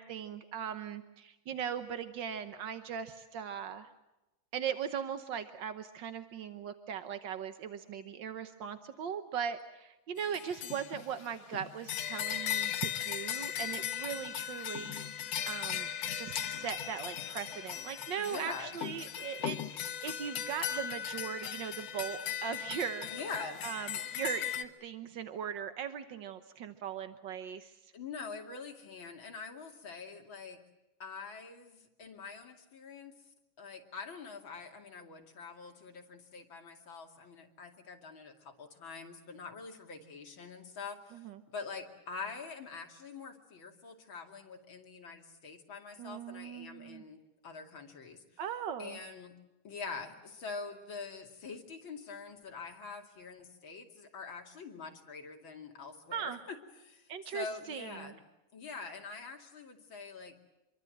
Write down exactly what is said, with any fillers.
thing, um, you know, but again, I just, uh and it was almost like I was kind of being looked at like I was it was maybe irresponsible, but, you know, it just wasn't what my gut was telling me to do, and it really truly, um, just set that, like, precedent. Like, no, Yeah. actually, it it if you've got the majority, you know, the bulk of your, Yeah. um, your your things in order, everything else can fall in place. No, it really can, and I will say, like, I've in my own experience, like, I don't know if I I mean, I would travel to a different state by myself. I mean, I I think I've done it a couple times, but not really for vacation and stuff. Mhm. But, like, I am actually more fearful traveling within the United States by myself than I am Mm. in other countries. Oh. And yeah, so the safety concerns that I have here in the States are actually much greater than elsewhere. Huh, So, yeah. interesting. Yeah, and I actually would say, like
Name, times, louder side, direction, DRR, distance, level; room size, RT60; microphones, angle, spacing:
voice 1, 0.0-3.9 4.5-15.9 16.2-23.1 23.6-27.9 41.1-41.4 46.0-47.0 48.4-49.0 56.1-56.4 57.1-58.1, right 8 dB, 65° right, 9 dB, 1.1 m, -39 dB
sound 1, 10.2-24.6, left 9 dB, 65° left, 2.1 m, -38 dB
voice 2, 18.2-18.7 23.1-23.7 27.9-30.6 31.0-33.1 33.6-48.2 48.8-49.3 49.6-58.2 58.5-60.3, left 4 dB, 45° left, 2 dB, 3.0 m, -45 dB
26.0 x 23.5 x 7.8 m, 0.98 s
omnidirectional pair, 3.3 m